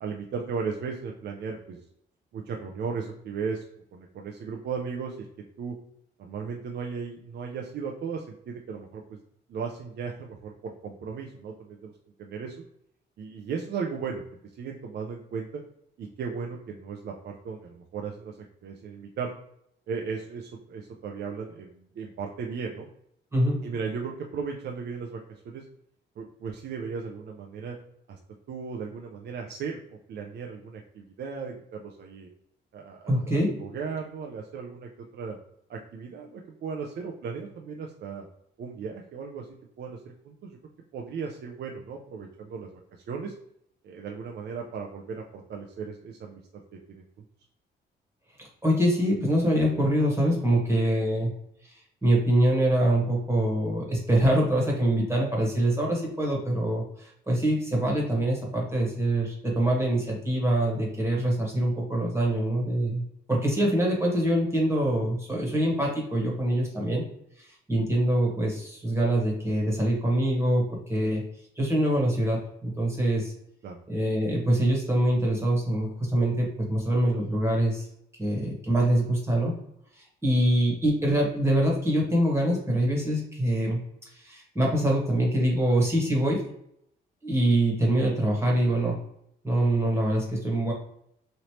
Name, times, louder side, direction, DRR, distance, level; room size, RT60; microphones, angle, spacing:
voice 1, 0.0-1.8 2.3-3.6 3.9-5.3 5.6-5.7 6.2-9.2 9.5-11.9 12.2-12.6 13.2-14.2 14.6-15.6 16.0-18.4 18.6-19.3 19.9-21.7 22.0-22.9 23.6-25.2 25.4-25.6 26.2-27.8 28.1-28.2 28.5-29.8 30.1-32.3 32.7-35.4 35.7-38.3 38.6-39.5 39.8-40.6 40.9-42.8 43.1-43.3 43.8-46.4 46.9-47.0 73.6-73.8, right 5 dB, 60° right, 1 dB, 0.5 m, -36 dB
voice 2, 23.3-23.7 33.1-33.6 48.4-51.3 51.6-63.0 63.3-67.0 67.4-71.2 71.6-73.3 73.9-77.9 78.2-79.5 80.0-83.8 84.1-86.4 87.2-89.0 89.4-90.7, right 1 dB, 15° right, -2 dB, 1.4 m, -24 dB
3.2 x 2.7 x 2.9 m, 0.72 s
cardioid pair, 90°, 20 cm